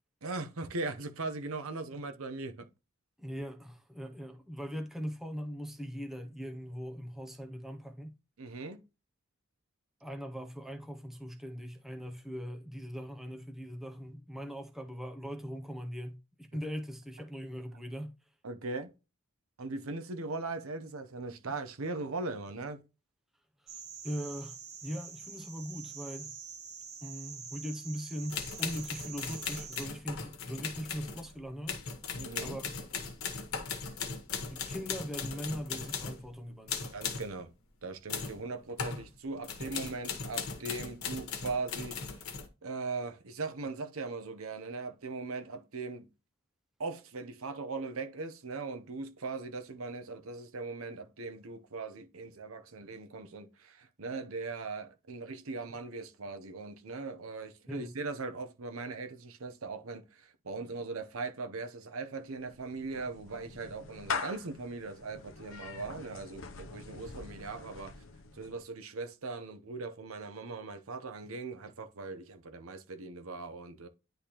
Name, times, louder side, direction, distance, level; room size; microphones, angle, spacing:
voice 1, 0.2-2.7 8.4-8.8 18.4-18.9 19.6-22.8 32.1-32.6 36.9-37.5 37.8-42.2 42.6-46.1 46.8-67.9 68.3-73.9, right 3 dB, 80° right, 0.8 m, -39 dB
voice 2, 3.2-8.1 10.0-18.1 23.6-23.7 24.0-26.4 27.0-31.8 32.4-32.8 34.5-36.9 57.7-57.9, equal, ahead, 0.5 m, -40 dB
sound 1, 23.7-29.9, right 6 dB, 50° right, 1.1 m, -46 dB
sound 2, 28.3-36.3 36.7-37.3 38.1-38.4 38.8-39.1 39.4-42.5, left 6 dB, 85° left, 1.1 m, -38 dB
Clapping / Meow, 62.2-68.6, left 5 dB, 65° left, 0.6 m, -43 dB
10.0 x 3.4 x 2.9 m
head